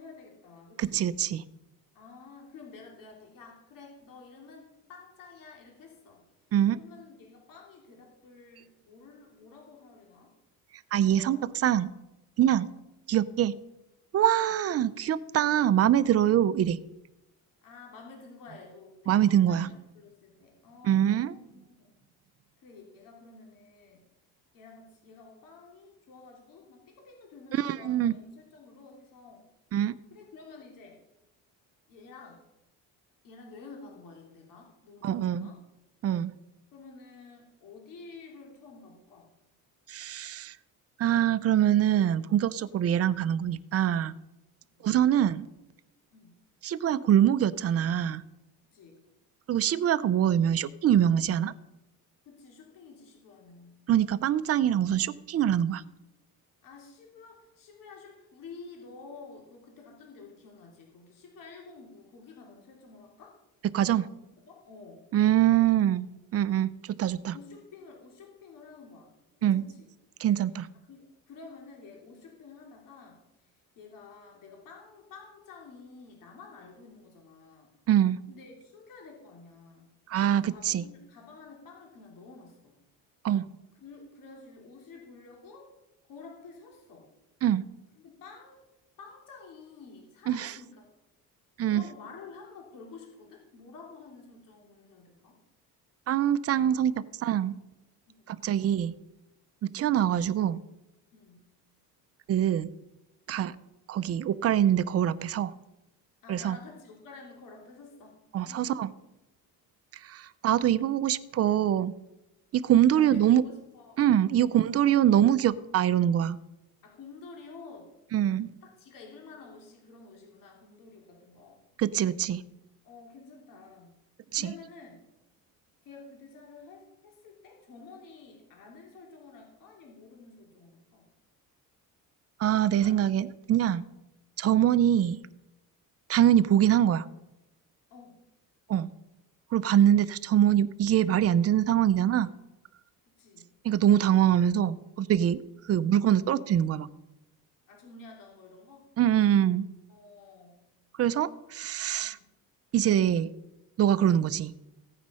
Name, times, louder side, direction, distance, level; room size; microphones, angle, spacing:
voice 1, 0.0-1.1 1.9-6.2 6.8-10.3 11.0-11.5 12.4-12.8 17.6-22.0 22.6-24.0 24.5-29.5 30.1-31.0 31.9-32.4 33.2-35.6 36.7-39.3 44.7-44.9 46.1-46.4 48.7-49.0 52.2-53.8 56.6-63.4 64.3-65.1 67.3-69.1 69.4-69.9 70.9-77.7 78.3-82.7 83.7-85.7 86.0-87.1 87.9-88.6 89.0-91.0 91.6-95.4 98.1-98.3 101.1-101.5 106.2-108.2 108.4-108.8 112.9-114.0 114.4-114.6 116.8-117.9 118.6-121.6 122.8-124.0 124.3-125.0 125.8-131.1 132.8-133.0 134.2-134.3 137.9-138.2 143.2-143.5 147.7-148.9 149.9-150.6 152.0-152.3, left 4 dB, 65° left, 3.2 m, -50 dB
voice 2, 0.8-1.4 6.5-6.8 10.9-11.4 11.6-11.9 12.4-12.7 13.1-13.5 14.1-16.8 19.1-19.7 20.8-21.3 27.5-28.1 29.7-29.9 35.0-35.5 36.0-36.3 39.9-40.6 41.0-44.1 44.8-45.5 46.6-48.2 49.5-51.5 53.9-55.8 63.7-64.1 65.1-66.1 66.3-66.7 67.0-67.3 69.4-69.6 70.2-70.7 77.9-78.2 80.1-80.8 83.2-83.4 87.4-87.6 90.3-90.5 91.6-91.8 96.1-97.5 98.3-98.9 99.6-100.6 102.3-102.7 103.3-103.5 103.9-105.5 106.3-106.6 108.3-108.9 110.0-111.9 112.5-113.4 114.0-116.4 118.1-118.5 121.8-122.4 124.3-124.5 132.4-133.8 134.4-135.2 136.1-137.1 138.7-138.9 139.5-142.3 143.6-145.4 145.6-146.9 149.0-149.7 151.0-152.2 152.7-153.3 153.8-154.5, right 10 dB, 45° right, 0.7 m, -24 dB
15.0 x 9.3 x 5.6 m
cardioid pair, 150°, 35 cm